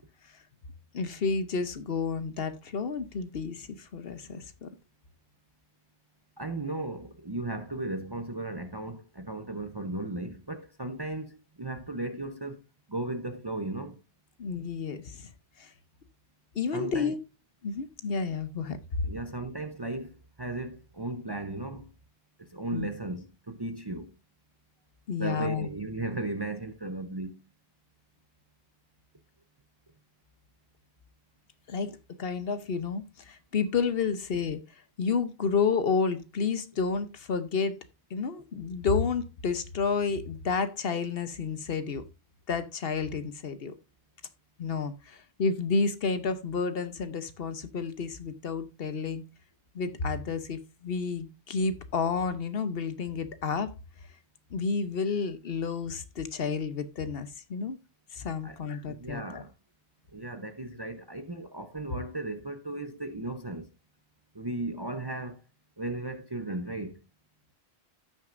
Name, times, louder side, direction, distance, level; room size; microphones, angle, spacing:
voice 1, 0.9-4.7 14.4-15.3 15.6-15.7 16.5-17.2 17.6-18.8 22.7-22.9 25.1-25.7 31.7-37.8 38.1-42.0 42.5-43.7 44.6-49.2 49.7-53.7 54.5-57.8 58.1-59.4, left 5 dB, 60° left, 1.1 m, -30 dB
voice 2, 6.4-12.6 12.9-14.0 16.7-17.1 19.0-21.9 22.4-24.1 25.2-27.4 58.4-58.6 58.9-59.5 60.1-63.7 64.3-65.4 65.8-67.0, right 2 dB, 25° right, 0.6 m, -36 dB
14.5 x 6.4 x 2.5 m
omnidirectional pair, 1.1 m